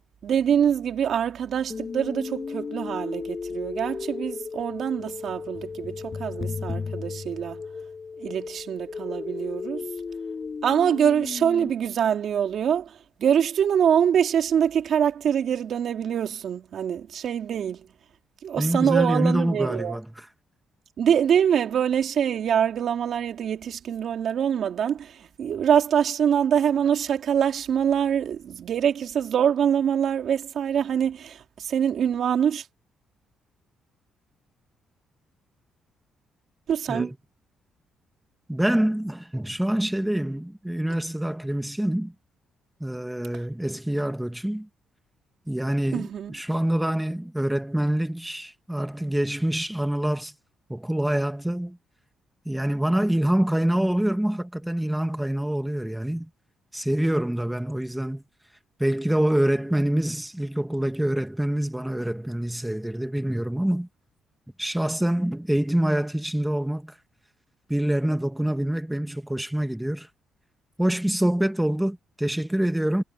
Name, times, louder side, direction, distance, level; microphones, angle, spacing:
voice 1, 0.2-7.6 8.2-9.8 10.6-12.9 13.2-17.8 18.4-20.0 21.0-25.1 25.4-32.6 36.7-37.1 45.9-46.3, right 8 dB, 65° right, 3.2 m, -24 dB
sound 1, 1.7-11.7, left 5 dB, 35° left, 6.0 m, -35 dB
voice 2, 18.5-20.3 36.9-37.1 38.5-42.1 42.8-44.7 45.5-50.3 50.7-51.8 52.4-56.3 56.7-58.2 58.8-63.9 64.6-66.9 67.7-70.1 70.8-73.0, right 1 dB, 5° right, 1.5 m, -26 dB
cardioid pair, 90°, 0 cm